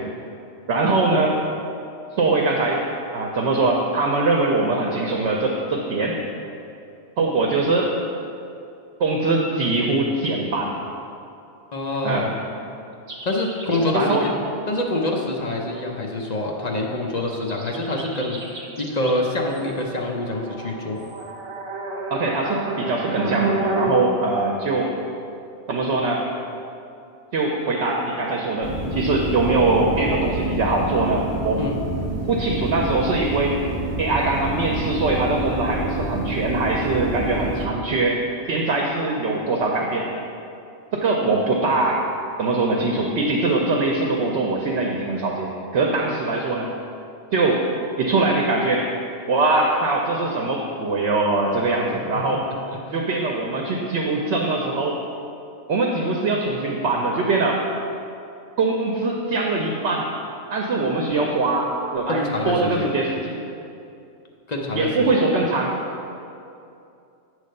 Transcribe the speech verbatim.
然后呢，说回刚才啊，怎么说？他们认为我们很轻松的这这点，后果就是工资几乎减半。哦。嗯。但是工作的时候，但是工作的时长还是一样，还是说他连工作的时长，还是他是跟一个项目一个项目这样子去做 ？OK， 他是比较是跟项目，然后呃就怎么说呢？就回答你刚才说的，其实有没有别的东西比较好做呢？我不清楚，那时候是因为 A I 刚刚面试，所以他的工作还不是很全，还是感觉很残缺。现在是有多少改变？这个我不大。怎么说呢？清楚，毕竟这个这类似的工作，我现在已经很少见。可是当时来说呢，就一出来，你感觉，哇靠，这是什么鬼哦，这个样子。然后就变了，我们去纠正的时候，我们几乎是要重新搬的，就变了，工资降了一半，但是我们需要花多这个时间时间，更长，也不会说更长。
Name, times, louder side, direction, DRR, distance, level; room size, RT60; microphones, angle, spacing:
voice 1, 0.7-1.4 2.2-2.8 3.1-6.2 7.2-7.9 9.0-10.7 12.0-12.3 13.9-14.3 22.1-24.9 25.7-26.3 27.3-31.6 32.3-33.6 34.0-38.2 38.5-40.1 40.9-42.1 42.4-46.7 47.3-47.6 48.0-48.9 49.3-52.4 52.9-55.0 55.7-57.6 58.6-60.1 60.5-63.3 64.8-65.7, right 3 dB, 75° right, 0 dB, 0.9 m, -22 dB
voice 2, 11.7-12.3 13.2-14.3 14.7-21.0 31.6-31.8 52.7-53.0 62.1-63.0 64.5-65.2, left 2 dB, 45° left, -1 dB, 0.7 m, -26 dB
sound 1, 13.1-14.0 17.2-24.1, right 3 dB, 55° right, 1.2 m, -30 dB
Distant small boat returning to marina, 28.6-37.7, right 2 dB, 30° right, 1.2 m, -28 dB
8.5 x 3.2 x 6.5 m, 2.6 s
omnidirectional pair, 1.2 m